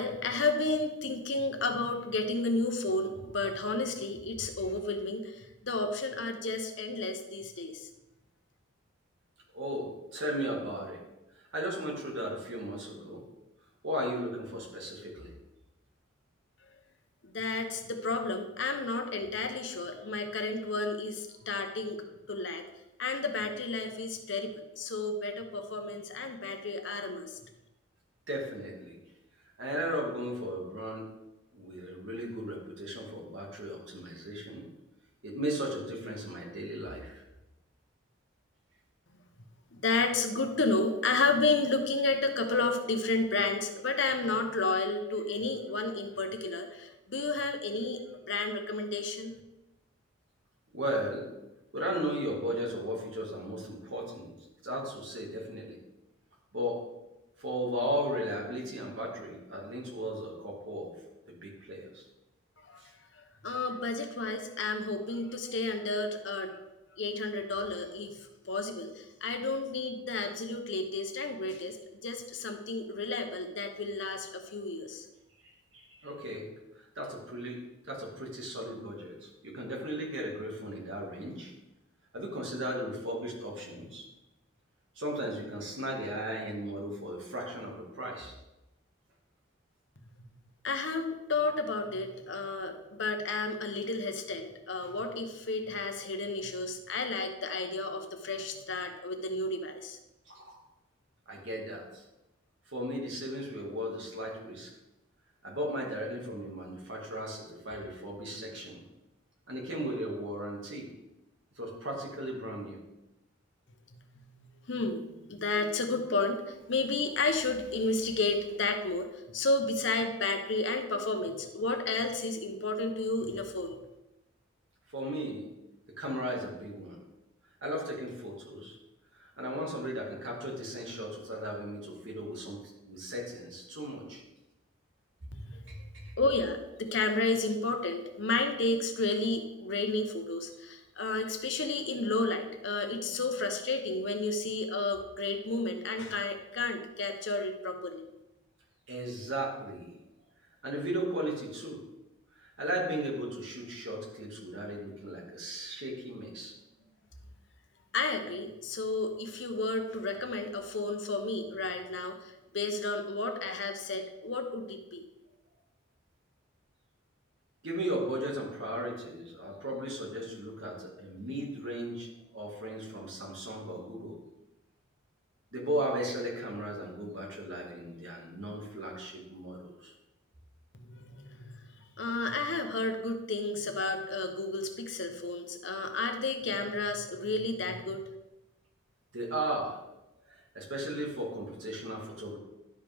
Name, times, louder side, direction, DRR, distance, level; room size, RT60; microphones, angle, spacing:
voice 1, 0.0-7.9 17.2-22.6 23.0-27.4 39.7-48.0 48.3-49.4 62.7-62.8 63.4-66.6 67.0-68.2 68.4-71.8 72.0-75.1 90.6-100.0 114.1-123.8 135.3-135.6 136.2-148.1 157.9-165.0 180.7-181.5 182.0-188.0, left 3 dB, 60° left, 6 dB, 0.9 m, -32 dB
voice 2, 9.5-11.0 11.5-13.2 13.8-15.3 28.3-29.0 29.6-31.1 31.5-34.6 35.2-37.2 50.7-51.3 51.7-54.3 54.6-55.8 56.5-56.8 57.4-60.9 61.3-62.0 62.8-62.9 75.7-76.5 77.0-81.5 82.1-84.1 85.0-88.3 100.3-100.6 101.3-102.0 102.7-104.7 105.4-108.8 109.5-110.9 111.6-112.8 124.9-125.5 126.0-127.0 127.6-128.8 129.1-134.2 135.7-136.1 148.9-149.9 150.6-151.8 152.4-156.5 167.6-172.1 172.3-174.1 175.5-179.9 189.1-189.8 190.3-192.4, equal, 65° right, -1 dB, 2.1 m, -36 dB
11.5 x 5.1 x 3.5 m, 0.94 s
head